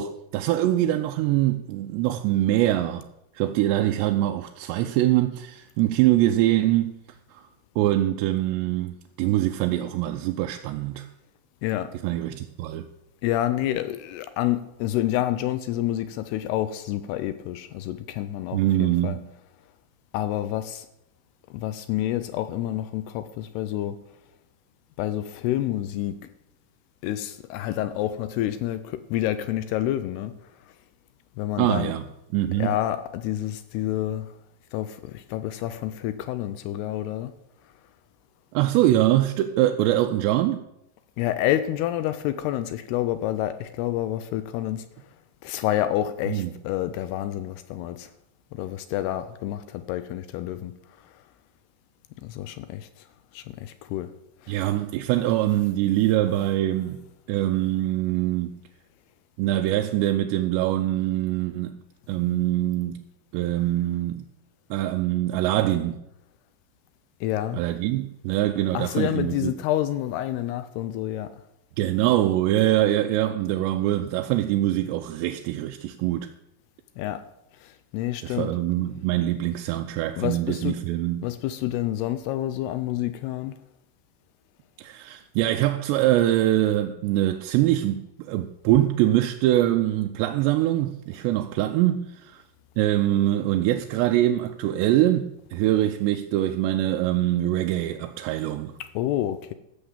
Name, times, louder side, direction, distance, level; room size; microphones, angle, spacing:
voice 1, 0.0-3.1 3.4-7.0 7.3-7.4 7.8-11.1 12.0-12.9 18.5-19.3 31.6-32.0 32.3-32.7 38.5-40.7 46.3-46.5 54.5-57.0 57.3-58.6 59.4-61.8 62.1-63.0 63.3-64.3 64.7-66.0 67.5-69.5 71.8-76.3 78.2-81.3 84.8-92.4 92.8-98.7, right 14 dB, 85° right, 2.8 m, -23 dB
voice 2, 11.6-11.9 13.2-19.2 20.1-20.9 21.5-24.0 25.0-26.2 27.0-30.3 31.4-31.9 32.5-34.3 34.7-37.3 41.2-44.9 45.4-48.1 48.5-50.7 52.2-53.1 53.3-54.1 54.4-54.6 67.2-67.6 68.7-71.3 77.0-77.2 77.6-78.6 80.2-80.8 81.2-83.6 98.8-99.5, left 13 dB, 80° left, 2.4 m, -28 dB
14.0 x 6.7 x 7.3 m
omnidirectional pair, 5.0 m